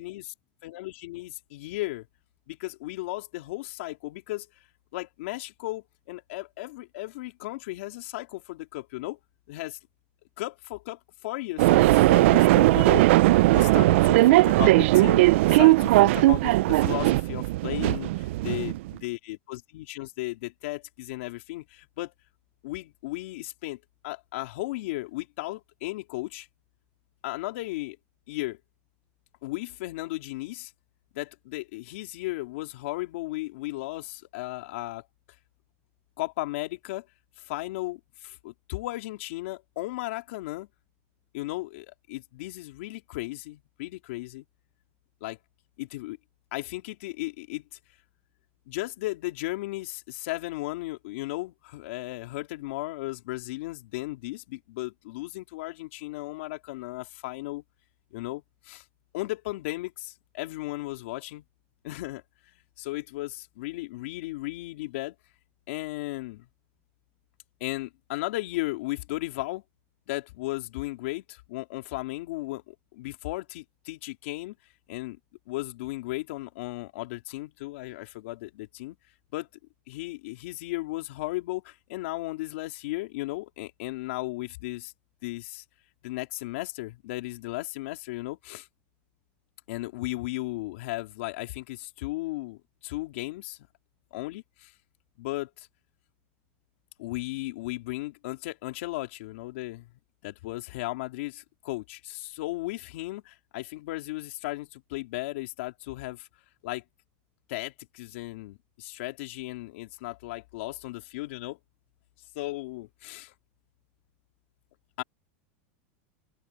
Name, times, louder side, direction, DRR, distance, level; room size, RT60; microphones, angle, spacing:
voice 1, 0.0-0.3 0.6-2.1 2.5-4.5 4.9-9.2 9.5-9.8 10.4-22.1 22.6-26.5 27.2-28.0 28.3-28.6 29.4-30.7 31.1-35.0 36.2-37.1 37.4-40.7 41.3-44.4 45.2-45.4 45.8-46.2 46.5-47.7 48.7-57.6 58.1-58.8 59.1-61.4 61.8-62.2 62.8-65.1 65.7-66.5 67.6-69.6 70.1-74.6 74.9-75.2 75.5-79.0 79.3-79.5 79.9-84.9 85.2-85.6 86.0-88.7 89.7-93.6 94.1-94.7 95.2-95.7 97.0-99.9 100.2-106.3 106.6-106.8 107.5-111.6 112.4-113.3 115.0-115.1, left 19 dB, 70° left, 3.6 m, -35 dB
sound 1, 11.6-19.0, right 18 dB, 70° right, 0.4 m, -19 dB
open air
supercardioid pair, 150°, 7 cm